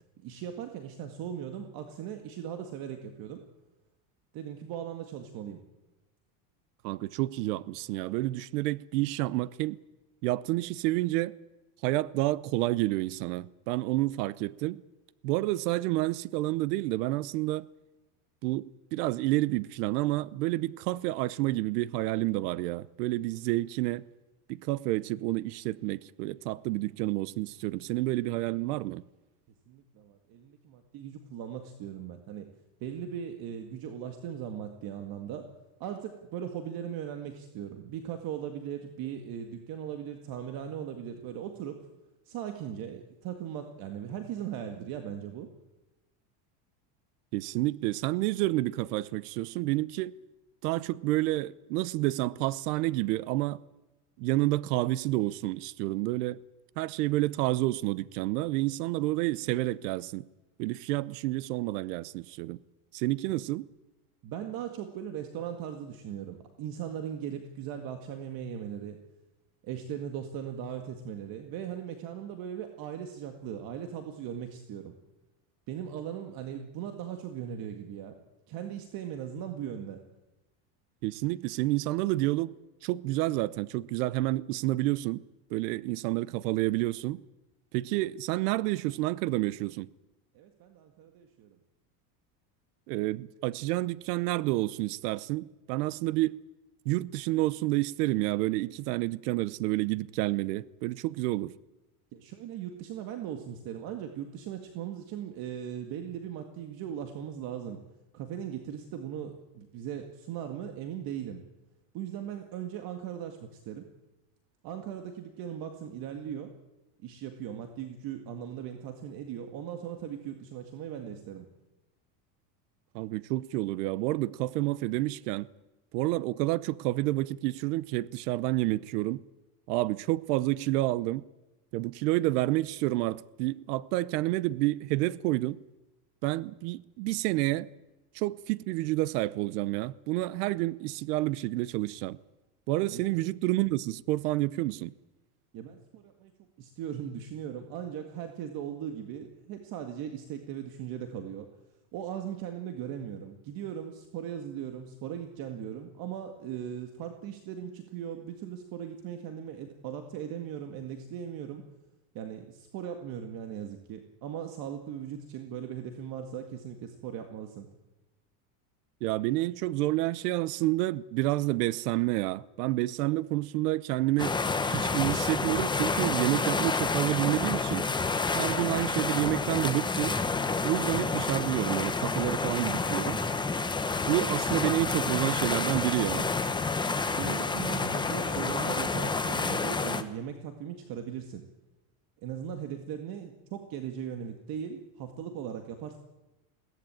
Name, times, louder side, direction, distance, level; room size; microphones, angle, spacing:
voice 1, 0.2-3.4 4.3-5.6 29.7-32.5 32.8-35.5 35.8-41.8 42.3-45.5 63.3-63.4 64.2-69.0 69.6-75.0 75.7-78.2 78.5-80.0 90.3-91.6 102.1-107.8 108.1-111.4 111.9-113.9 114.6-116.5 117.0-121.5 142.9-143.0 145.5-146.3 146.6-151.5 151.9-161.6 162.1-167.7 187.2-191.4 192.2-196.0, right 9 dB, 50° right, 2.0 m, -38 dB
voice 2, 6.8-9.8 10.2-11.4 11.8-14.8 15.2-17.7 18.4-24.0 24.5-29.0 47.3-50.1 50.6-53.6 54.2-56.4 56.8-60.2 60.6-62.6 62.9-63.7 81.0-82.6 82.8-85.2 85.5-87.2 87.7-89.9 92.9-96.4 96.8-101.5 122.9-125.5 125.9-129.2 129.7-131.3 131.7-135.6 136.2-137.7 138.1-142.2 142.7-144.9 169.0-174.4 174.7-177.8 178.3-180.2 180.6-183.2 184.1-186.3, right 18 dB, 80° right, 0.9 m, -29 dB
sound 1, 174.2-190.0, left 4 dB, 10° left, 1.1 m, -29 dB
22.0 x 17.5 x 8.8 m
cardioid pair, 145°, 46 cm